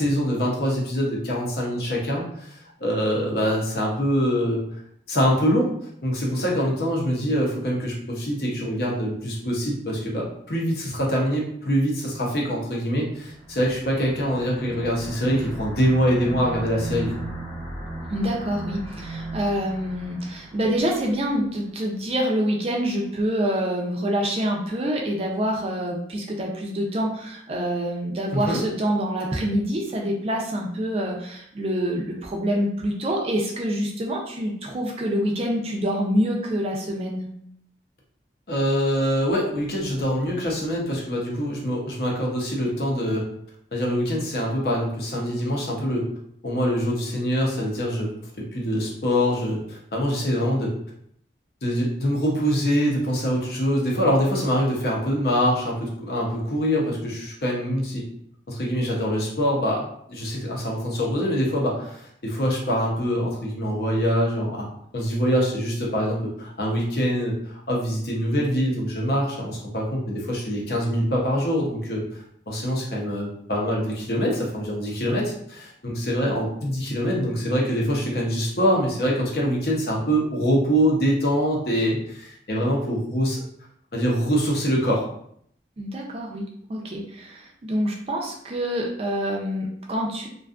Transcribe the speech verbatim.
saison de vingt-trois épisodes de quarante-cinq minutes chacun, heu, bah, c'est un peu, heu, c'est un peu long. Donc c'est pour ça qu'en même temps, je me dis, heu: «Faut quand même que je profite et que je regarde le plus possible» parce que, bah, plus vite ce sera terminé, plus vite ça sera «fait» quoi entre guillemets. C'est vrai que je suis pas quelqu'un, on va dire, qui regarde ses séries, qui prend des mois et des mois à regarder la série, quoi. D'accord, oui. Hem, bah, déjà, c'est bien de te dire le week-end, je peux, heu, me relâcher un peu et d'avoir, heu, puisque tu as plus de temps, heu, Mmh d'avoir ce mh. temps dans l'après-midi. Ça déplace un peu, heu, le le problème plus tôt. Est-ce que justement tu trouves que le week-end, tu dors mieux que la semaine? Heu, ouais, le week-end, je dors mieux que la semaine parce que, bah, du coup, je me je m'accorde aussi le temps de on va dire le week-end, c'est un peu par exemple le samedi, dimanche, c'est un peu le pour moi le jour du Seigneur, ça veut dire je fais plus de sport, je vraiment j'essaie vraiment de de de de me reposer, de penser à autre chose. Des fois alors des fois ça m'arrive de faire un peu de marche, un peu de cou un peu courir parce que je suis quand même même si entre guillemets «j'adore le sport», bah, je sais que c'est important de se reposer, mais des fois, bah, des fois je pars un peu entre guillemets «en voyage», genre ah, quand je dis voyage, c'est juste par exemple, un week-end, hop, visiter une nouvelle ville, donc je marche, on se rend pas compte, mais des fois je fais des quinze mille pas par jour, donc heu, forcément c'est quand même, heu, pas mal de kilomètres, ça fait environ dix kilomètres. Donc c'est vrai en plus de dix kilomètres, donc c'est vrai que des fois je fais quand même du sport, mais c'est vrai qu'en tout cas le week-end c'est un peu repos, détente et et vraiment pour res on va dire ressourcer le corps. D'accord, oui, OK. Donc je pense que, hem, quand tu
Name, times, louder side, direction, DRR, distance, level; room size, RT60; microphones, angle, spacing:
voice 1, 0.0-4.6 5.1-5.7 6.0-17.1 28.5-28.6 38.5-43.3 43.7-46.1 46.4-48.1 48.4-50.7 51.6-58.0 58.5-59.8 60.1-64.7 64.9-72.0 72.5-83.4 83.9-85.0, equal, 55° left, -3 dB, 0.7 m, -24 dB
sound 1, 13.1-21.6, right 2 dB, 15° left, 0.6 m, -37 dB
voice 2, 18.1-37.3 85.8-90.3, equal, 30° right, -1 dB, 0.4 m, -26 dB
2.5 x 2.3 x 2.4 m, 0.68 s
head